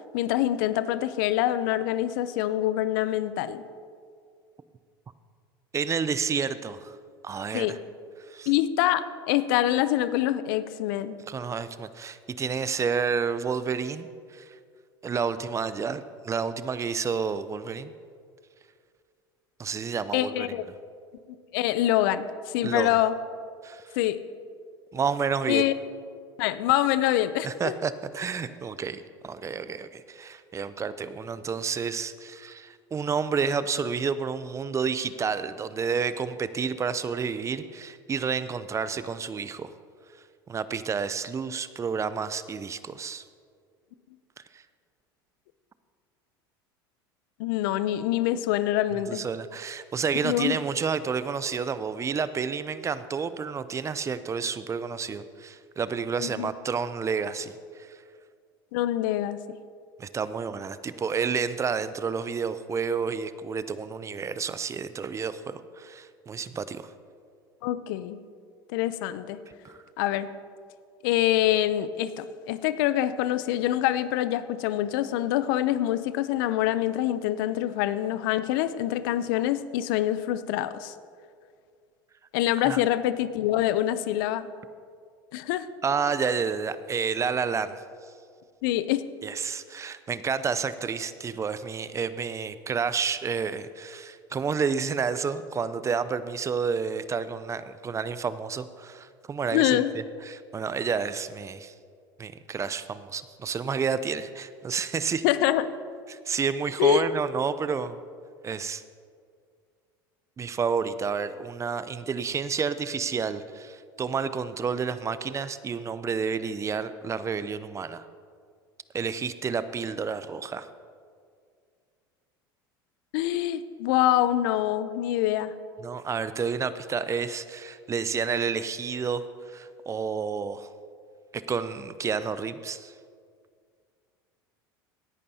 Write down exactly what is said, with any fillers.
mientras intenta protegerla de una organización gubernamental. En el desierto. A ver. Sí. Pista está relacionado con los X-Men. Con los X-Men. Y tiene que ser Wolverine. La última ya. La última que hizo Wolverine. No sé si se llama eh, Wolverine. Eh, Logan. Sí, Logan. Pero. Sí. Más o menos bien. Eh, eh, más o menos bien. Ok, ok, ok, ok. Voy a buscarte uno entonces. Un hombre es absorbido por un mundo digital donde debe competir para sobrevivir y reencontrarse con su hijo. Una pista de slus, programas y discos. No, ni, ni me suena realmente. No te suena. O sea que no, no tiene muchos actores conocidos tampoco. Vi la peli y me encantó, pero no tiene así actores súper conocidos. La película se llama Tron Legacy. Tron Legacy. Está muy buena. Tipo, él entra dentro de los videojuegos y descubre todo un universo así dentro del videojuego. Muy simpático. Ok, interesante. A ver, eh, esto. Este creo que es conocido. Yo nunca vi, pero ya escuché mucho. Son dos jóvenes músicos se enamoran mientras intentan triunfar en Los Ángeles entre canciones y sueños frustrados. El nombre así repetitivo de una sílaba. Ah, ya, ya, ya. Eh, La La Land. Sí. Yes. Me encanta esa actriz, tipo, es mi, es mi crush. Eh, ¿Cómo le dicen a eso? Cuando te dan permiso de estar con, una, con alguien famoso. ¿Cómo era que se decía? Bueno, ella es mi, mi crush famoso. No sé lo más que edad tiene. No sé si, si es muy joven o no, pero es mi favorita. A ver, una inteligencia artificial toma el control de las máquinas y un hombre debe lidiar la rebelión humana. Elegiste la píldora roja. Wow, no, ni idea. No, a ver, te doy una pista. Es, le decían el elegido o es con Keanu Reeves.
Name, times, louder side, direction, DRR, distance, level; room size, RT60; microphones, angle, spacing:
voice 1, 0.1-3.6 7.5-7.8 8.5-11.2 20.1-20.6 21.5-23.1 24.0-24.2 25.5-25.7 26.4-27.8 47.4-49.2 50.2-50.6 56.2-56.5 58.7-59.4 67.6-68.2 68.7-69.4 70.0-70.3 71.0-80.9 82.3-84.5 85.3-85.7 88.6-89.0 99.5-99.9 105.2-105.6 106.8-107.1 123.1-125.5, left 13 dB, 70° left, 14 dB, 0.5 m, -25 dB
voice 2, 5.7-7.0 7.2-7.8 8.3-8.5 11.3-14.6 15.0-17.9 19.6-20.5 22.6-23.0 23.6-23.8 24.9-25.6 27.4-39.7 40.5-43.2 44.5-44.6 49.1-58.0 60.0-66.9 69.6-69.8 82.6-82.8 85.8-87.8 89.2-99.8 100.2-101.7 102.2-105.2 106.1-108.0 108.4-108.8 110.4-118.1 118.9-120.7 125.8-130.7 131.3-132.9, right 6 dB, 25° right, 14 dB, 0.5 m, -30 dB
17.5 x 10.5 x 2.8 m, 2.2 s
hypercardioid pair, 80°, 12 cm